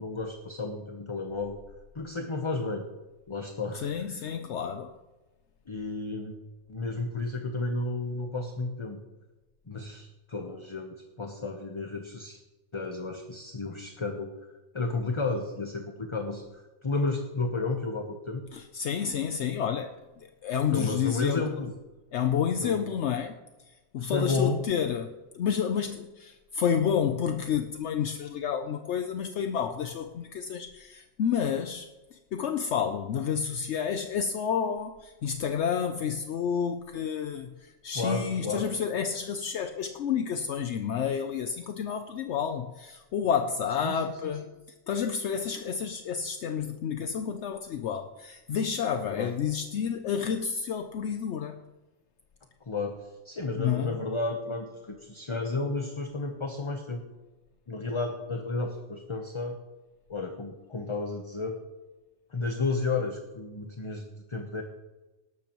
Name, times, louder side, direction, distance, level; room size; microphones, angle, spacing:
voice 1, 0.0-1.6 1.9-2.9 3.3-3.9 5.7-6.4 6.7-9.0 9.7-12.4 12.7-14.3 14.7-18.4 20.7-21.7 22.6-22.8 24.0-24.6 37.9-38.7 43.8-44.3 49.1-49.3 52.7-57.0 57.7-59.6 60.1-61.7 62.3-64.6, left 3 dB, 25° left, 0.8 m, -32 dB
voice 2, 3.7-4.9 18.5-21.6 22.1-44.5 44.9-51.6 53.6-54.0, left 7 dB, 70° left, 0.9 m, -30 dB
19.0 x 12.0 x 3.0 m
omnidirectional pair, 1.3 m